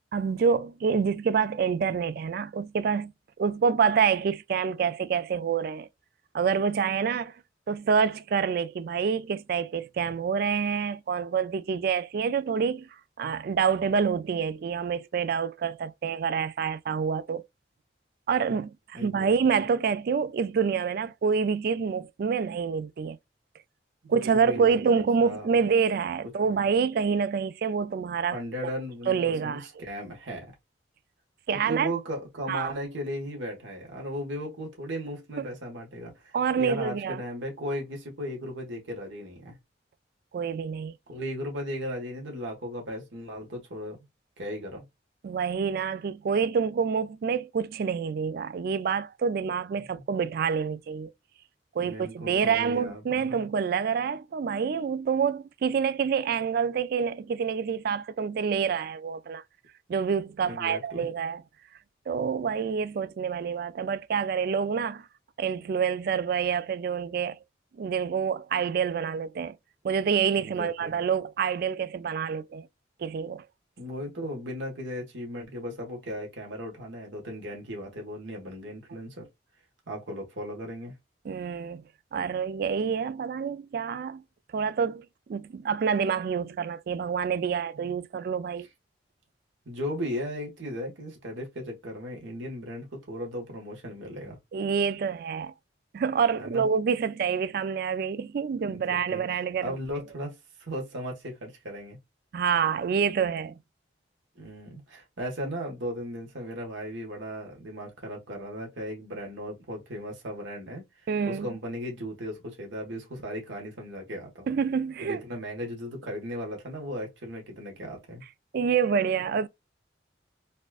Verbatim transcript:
अब जो जिसके पास इंटरनेट है ना, उसके पास, उसको पता है कि स्कैम कैसे कैसे हो रहे हैं। अगर वो चाहे ना तो सर्च कर ले कि भाई किस टाइप के स्कैम हो रहे हैं, कौन कौन सी चीजें ऐसी हैं जो थोड़ी डाउटेबल होती है कि हम इस पे डाउट कर सकते हैं अगर ऐसा ऐसा हुआ तो। और बिल्कुल। भाई मैं तो कहती हूँ इस दुनिया में ना कोई भी चीज मुफ्त में नहीं मिलती है। कुछ अगर कोई बिल्कुल तुमको ऐसा मुफ्त में दे रहा है कुछ तो भाई कहीं ना कहीं से वो तुम्हारा हंड्रेड एंड कुछ तो वन लेगा। परसेंट स्कैम है। स्कैम क्योंकि है। वो क- हाँ। कमाने के लिए ही बैठा है यार, वो बेवकूफ थोड़ी मुफ्त में पैसा बांटेगा। और नहीं यार तो आज के क्या। टाइम पे कोई किसी को एक रुपए दे के राजी नहीं है। कोई भी नहीं। कोई एक रुपए दे के राजी नहीं तो लाखों का पैसा माल तो छोड़ो, क्या ही करो। वही ना कि कोई तुमको मुफ्त में कुछ नहीं देगा, ये बात तो दिमाग में सबको बिठा लेनी चाहिए। कोई कुछ बिल्कुल दे रहा है समझ गया मुफ्त में, तुमको लग रहा है तो भाई वो तो वो किसी न किसी एंगल से कि, किसी न किसी हिसाब से तुमसे ले रहा है वो अपना, जो भी उसका फायदा एग्जैक्टली। लेगा है। तो भाई ये सोचने वाली बात है, बट क्या करें लोग ना, इन्फ्लुएंसर पर या फिर जो उनके, जिनको आइडियल बना लेते हैं। मुझे तो यही नहीं समझ में एग्जैक्टली। आता लोग आइडियल कैसे बना लेते हैं किसी को। वही तो, बिना किसी अचीवमेंट के बस आपको क्या है, कैमरा उठाना है, दो तीन ज्ञान की बातें बोलनी है, बन गए इन्फ्लुएंसर। आपको लोग फॉलो करेंगे। हम्म और यही है, पता नहीं क्या। थोड़ा तो अपना दिमाग यूज करना चाहिए, भगवान ने दिया है तो यूज कर लो भाई। जो भी है, एक चीज है कि स्टेटिक के चक्कर में इंडियन ब्रांड को थोड़ा तो प्रमोशन मिलेगा। ये तो है। और है ना। लोगों की सच्चाई भी सामने आ गई जो ब्रांड एग्जैक्टली। ब्रांड अब करते हैं। लोग थोड़ा सोच समझ के खर्च करेंगे। हाँ ये तो है। हम्म। वैसे ना दो तीन दिन से मेरा भाई भी बड़ा दिमाग खराब कर रहा था कि एक ब्रांड और बहुत फेमस सा ब्रांड है, उस हम्म। कंपनी के जूते उसको चाहिए था। अभी उसको सारी कहानी समझा के आता हूँ कि जो इतना महंगा जूते तो खरीदने वाला था ना, वो एक्चुअल में कितने के आते हैं। ये बढ़िया।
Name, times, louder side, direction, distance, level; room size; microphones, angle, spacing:
voice 1, 0.1-3.1 3.4-5.9 6.3-7.3 7.7-12.9 13.2-17.4 18.3-23.2 24.1-28.4 29.1-29.7 31.5-31.9 32.5-32.7 35.4-35.5 36.3-37.2 40.3-40.9 45.2-51.1 51.8-59.4 59.9-61.4 62.1-65.1 65.4-67.4 67.8-69.5 69.8-72.7 73.0-73.4 81.3-81.8 82.1-84.2 84.5-88.7 94.5-95.5 95.9-99.8 102.3-103.6 111.1-111.5 114.5-115.2 118.5-119.5, right 6 dB, 55° right, 0.3 m, -27 dB
voice 2, 18.9-19.3 24.0-25.5 26.5-26.6 28.3-30.5 31.5-39.6 41.1-44.1 44.4-44.8 49.8-49.9 51.8-53.4 60.5-61.0 70.3-70.9 73.8-79.3 79.9-80.9 87.7-87.9 89.6-94.4 96.4-96.6 98.6-102.0 104.3-110.8 111.3-114.5 115.0-118.2, equal, 85° right, 1.5 m, -36 dB
4.2 x 2.4 x 2.4 m
head